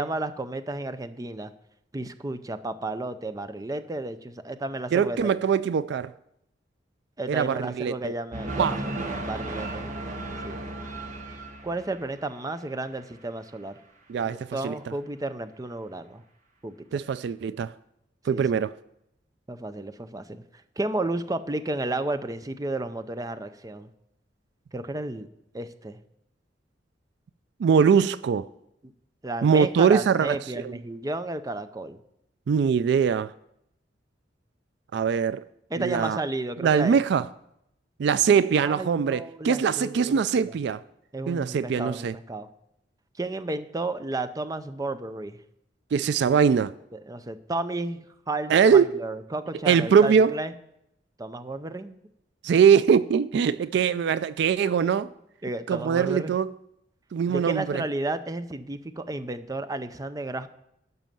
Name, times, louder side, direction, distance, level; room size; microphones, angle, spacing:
voice 1, 0.0-1.5 1.9-5.4 7.2-9.9 10.4-10.6 11.6-13.8 14.2-16.2 16.6-17.0 18.3-18.6 19.5-20.4 20.8-23.9 24.7-25.3 25.5-26.0 28.8-28.9 29.2-32.0 35.7-37.2 38.6-40.6 41.1-42.5 43.2-45.4 46.9-50.5 51.2-52.0 55.4-56.3 57.3-60.5, right 2 dB, 20° right, 0.5 m, -32 dB
voice 2, 4.9-6.1 7.3-8.1 8.6-8.8 14.1-14.4 14.6-14.7 16.9-17.7 18.3-18.7 27.6-28.5 29.4-30.4 32.5-33.3 34.9-35.4 35.8-36.2 36.6-37.2 38.0-40.8 41.3-42.1 45.9-46.7 48.5-49.0 49.7-50.3 52.4-55.1 55.7-56.5 57.1-57.8, right 6 dB, 65° right, 0.3 m, -22 dB
sound 1, 8.3-12.1, right 2 dB, 45° right, 1.2 m, -34 dB
12.5 x 5.5 x 7.6 m
head